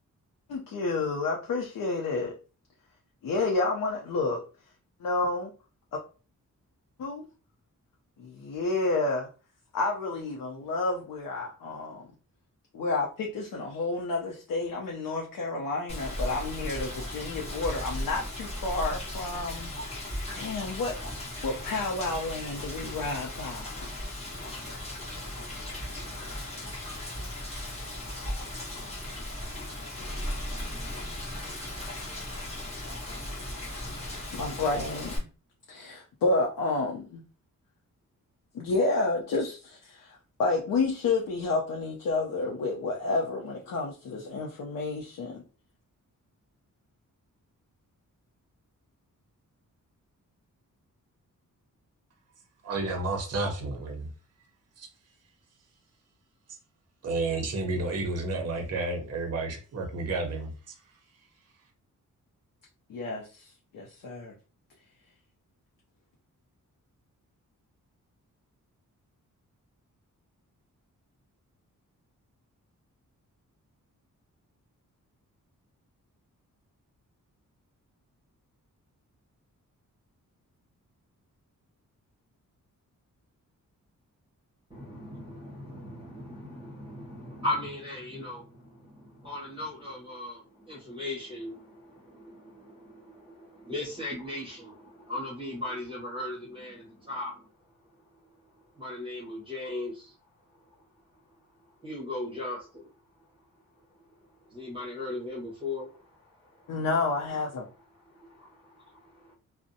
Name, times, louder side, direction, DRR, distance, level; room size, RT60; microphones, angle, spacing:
voice 1, 0.5-2.3 3.2-4.4 5.0-5.5 5.9-6.0 7.0-7.2 8.2-9.3 9.7-12.1 12.7-19.7 20.3-23.7 34.3-35.3 35.7-37.2 38.5-45.4 62.9-64.3 106.7-107.6, left 3 dB, 85° left, 0 dB, 0.5 m, -30 dB
Rain, 15.9-35.2, left 1 dB, 20° left, 0.8 m, -37 dB
voice 2, 52.6-54.1 54.8-54.9 57.0-60.7, right 2 dB, 50° right, 2 dB, 0.6 m, -31 dB
voice 3, 84.7-97.4 98.8-100.1 101.8-102.9 104.5-105.9 108.1-108.7 109.0-109.3, left 2 dB, 15° right, -6 dB, 0.9 m, -38 dB
2.5 x 2.0 x 2.6 m, 0.36 s
wide cardioid pair, 160°, 33 cm